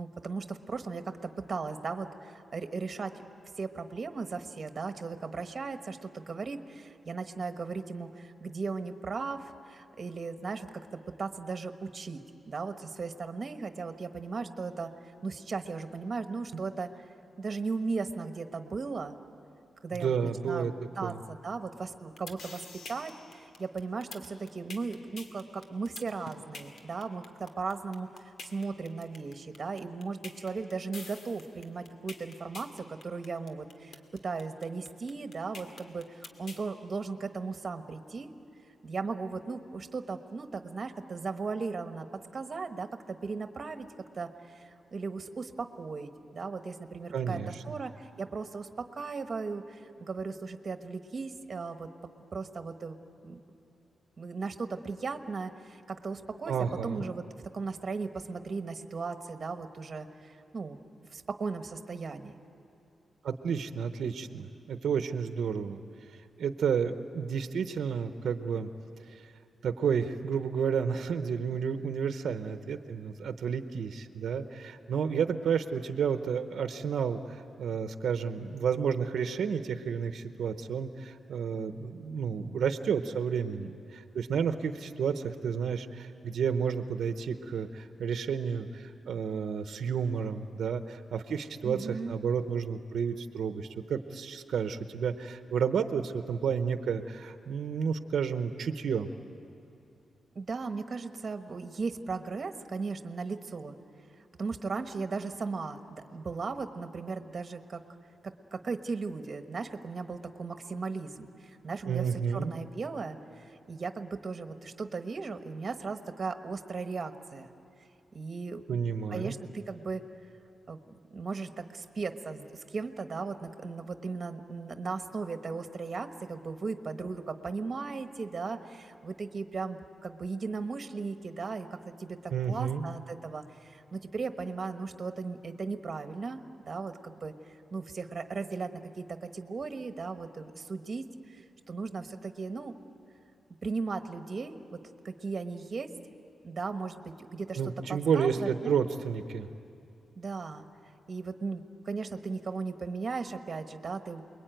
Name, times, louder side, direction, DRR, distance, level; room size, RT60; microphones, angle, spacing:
voice 1, 0.0-3.2 3.6-12.2 12.5-14.9 15.2-16.9 17.4-19.2 19.8-20.7 21.0-34.0 34.2-38.3 38.8-42.1 42.3-43.9 44.1-51.9 52.3-53.0 53.2-53.4 54.2-56.5 56.8-57.2 57.5-60.8 61.1-62.3 91.6-92.2 100.3-103.8 104.4-107.8 108.2-117.5 118.1-118.8 119.1-120.0 120.7-120.8 121.1-137.3 137.7-141.4 141.7-142.7 143.6-144.8 145.0-145.9 146.4-147.6 147.9-148.8 150.2-150.6 151.1-154.3, right 4 dB, 40° right, 7 dB, 1.2 m, -37 dB
voice 2, 19.9-20.7 21.0-21.2 47.1-47.8 56.5-57.1 63.2-65.8 66.4-68.7 69.1-69.3 69.6-99.1 111.9-112.5 118.7-119.3 132.3-132.9 147.6-149.5, right 7 dB, 80° right, 9 dB, 0.9 m, -31 dB
sound 1, 21.9-36.6, left 3 dB, 65° left, 2.2 m, -46 dB
29.0 x 21.5 x 9.1 m, 2.7 s
wide cardioid pair, 140°, 0 cm